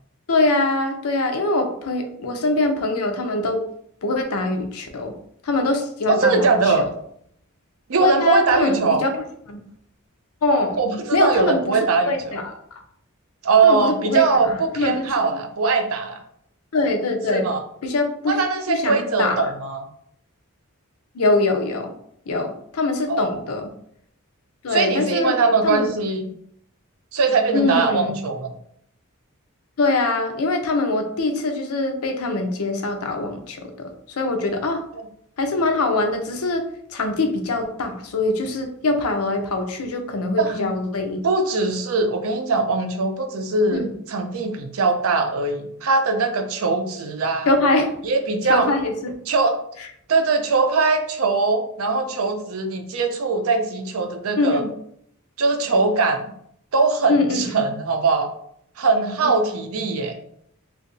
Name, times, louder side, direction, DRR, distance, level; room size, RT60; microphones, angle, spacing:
voice 1, 0.3-3.6 4.0-5.1 5.4-6.8 8.0-9.6 10.4-10.8 11.1-12.8 13.6-15.3 16.7-17.5 17.8-18.4 18.7-19.5 21.1-21.9 22.3-23.7 24.6-25.4 25.6-25.8 27.5-28.2 29.8-34.8 35.4-36.6 36.9-41.2 43.7-43.9 47.5-47.9 48.5-49.1 54.4-54.7 57.1-57.7 59.2-59.3, left 2 dB, 90° left, 5 dB, 0.6 m, -23 dB
voice 2, 6.1-6.8 7.9-9.0 10.8-12.4 13.4-16.2 17.3-17.6 18.3-19.9 23.1-23.4 24.7-26.3 27.1-28.5 40.4-40.6 41.2-47.5 48.0-48.7 49.3-49.6 50.1-54.6 55.4-56.3 56.7-58.3 58.8-60.2, right 4 dB, 70° right, 6 dB, 0.5 m, -21 dB
2.8 x 2.4 x 3.9 m, 0.69 s
head